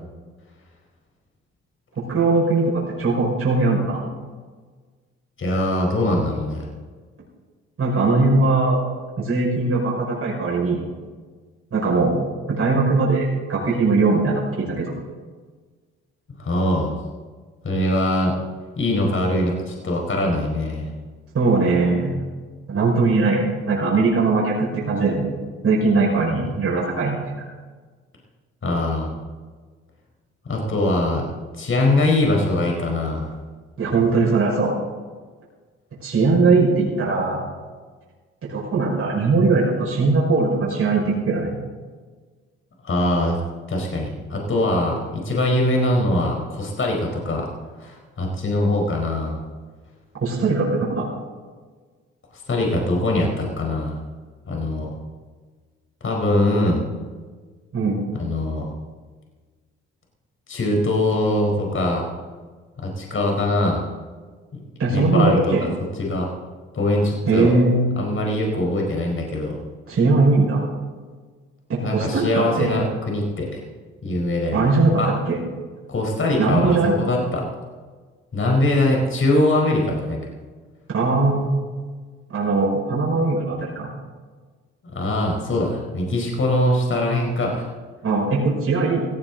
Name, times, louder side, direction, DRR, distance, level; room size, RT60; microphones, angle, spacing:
voice 1, 2.1-2.7 3.0-4.0 7.8-8.8 9.2-10.8 11.7-12.2 12.5-14.9 21.3-22.1 22.7-25.3 25.6-27.2 33.8-34.7 36.0-37.4 38.5-41.6 50.2-51.1 57.7-58.1 64.8-65.7 67.3-67.8 69.9-70.6 71.7-72.7 74.5-75.4 76.4-77.0 80.9-81.5 82.3-83.9 88.0-89.0, right 3 dB, 50° right, -5 dB, 5.9 m, -20 dB
voice 2, 5.4-6.6 16.4-16.9 17.6-18.4 18.8-20.9 28.6-29.1 30.4-31.2 31.6-33.3 42.8-43.4 43.7-47.5 47.8-49.4 52.3-54.0 54.5-54.9 56.0-56.8 58.1-58.6 60.5-62.1 62.8-63.8 64.5-64.6 64.9-65.5 66.0-66.3 66.7-67.5 68.0-69.6 71.8-73.6 74.0-74.7 75.0-75.1 75.9-77.5 78.3-80.2 84.9-87.7, left 1 dB, 45° left, 0 dB, 4.6 m, -22 dB
17.5 x 16.5 x 4.0 m, 1.4 s
supercardioid pair, 60°, 29 cm